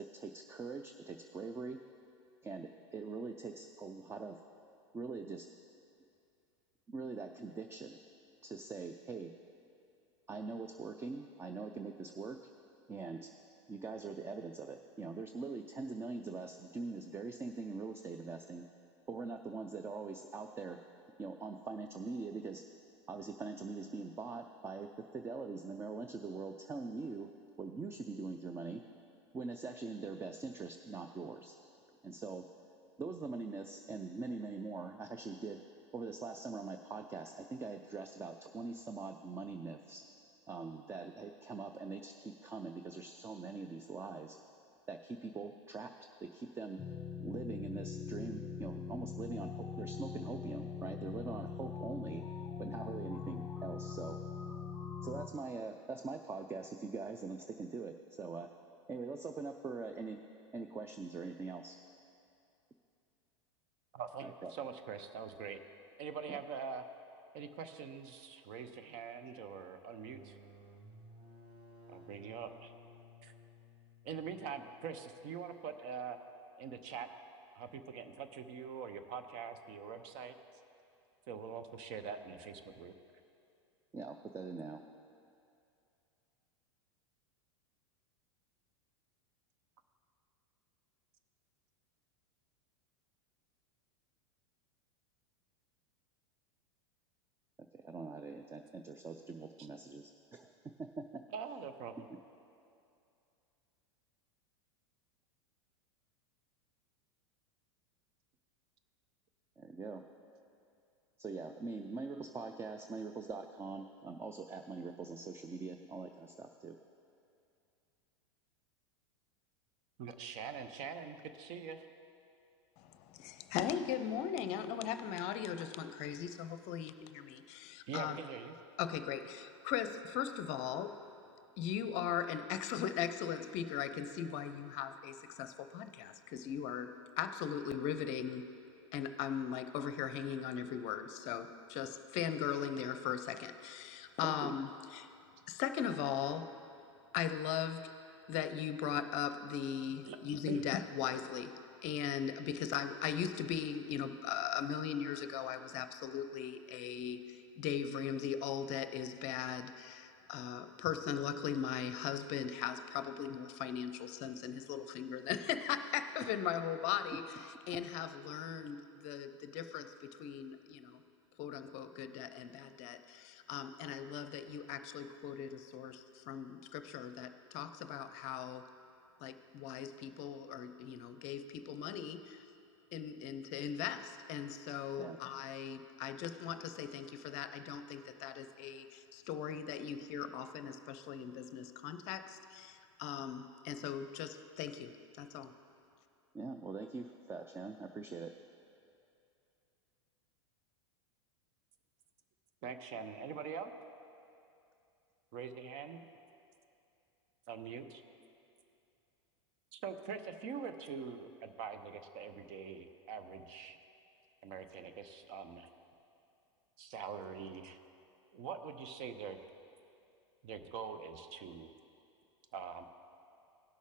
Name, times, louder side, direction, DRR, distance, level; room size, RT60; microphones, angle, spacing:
voice 1, 0.0-1.8 2.4-4.4 4.9-5.5 6.9-8.0 8.4-9.3 10.3-12.5 12.9-13.3 13.7-18.7 19.1-20.8 21.2-22.6 23.1-27.3 27.6-28.8 29.3-31.6 32.0-32.5 33.0-35.6 35.9-40.0 40.5-44.4 44.9-45.9 46.2-46.8 47.2-52.2 52.6-54.2 55.0-58.5 58.9-60.2 60.5-61.8 64.2-64.5 66.3-66.4 83.9-84.8 97.6-101.2 109.6-110.0 111.2-116.8 144.2-144.6 166.2-166.3 167.1-167.2 185.0-185.2 196.3-198.3, right 4 dB, 15° right, 6 dB, 0.4 m, -43 dB
sound 1, 46.8-55.3, left 6 dB, 20° left, 1.2 m, -42 dB
voice 2, 63.9-65.6 66.0-66.8 67.3-70.4 71.9-72.7 73.2-73.3 74.0-76.2 76.6-77.1 77.5-80.4 81.3-82.9 99.6-99.7 101.3-102.1 120.0-121.9 127.9-128.5 150.0-150.2 150.5-150.6 202.6-203.7 205.3-206.0 207.5-208.0 209.7-213.8 214.4-215.7 216.8-217.8 218.3-219.4 220.4-221.7 222.5-222.9, right 6 dB, 50° right, 9 dB, 0.8 m, -44 dB
sound 2, 70.0-75.5, left 1 dB, 30° right, 1.2 m, -58 dB
voice 3, 122.8-128.2 128.8-131.0 131.6-136.9 137.2-138.4 138.9-145.1 145.5-146.5 147.1-147.9 148.3-171.0 171.4-178.6 179.2-182.4 182.9-194.9 195.2-195.5, left 9 dB, 45° left, 11 dB, 0.6 m, -39 dB
17.0 x 6.2 x 3.7 m, 2.6 s
hypercardioid pair, 95°, 16 cm